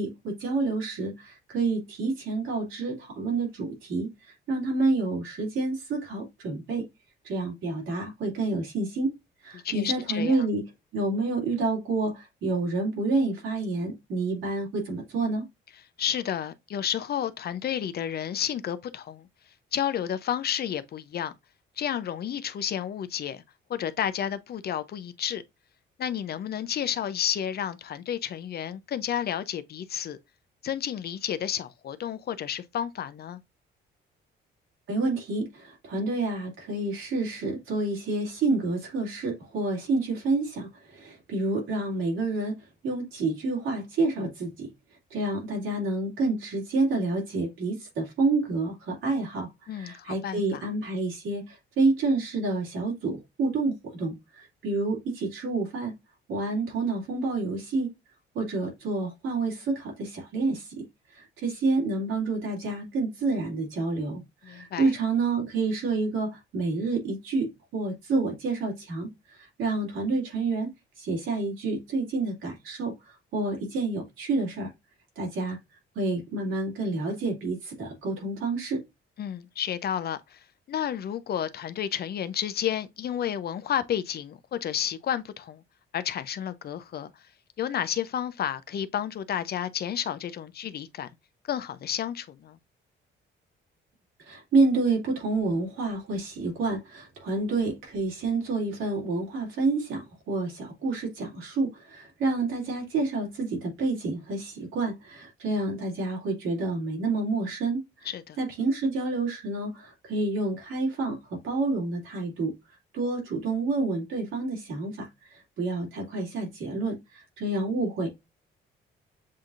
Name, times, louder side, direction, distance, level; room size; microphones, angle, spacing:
voice 1, 0.0-6.9 7.2-9.1 9.4-10.6 10.9-15.5 34.9-44.7 45.1-55.9 56.3-57.9 58.3-60.8 61.1-70.7 71.0-74.7 75.2-75.6 75.9-78.8 94.3-108.1 108.4-112.5 112.9-118.1, right 3 dB, 85° right, 2.5 m, -29 dB
voice 2, 9.6-10.4 16.0-19.3 19.7-21.3 21.8-23.4 23.7-25.4 26.0-30.2 30.6-33.4 49.7-50.4 64.4-64.9 79.2-80.4 80.7-85.6 85.9-87.1 87.6-91.1 91.5-92.6 108.1-108.4, left 9 dB, 55° left, 0.5 m, -31 dB
7.4 x 2.7 x 2.5 m
cardioid pair, 90°, 20 cm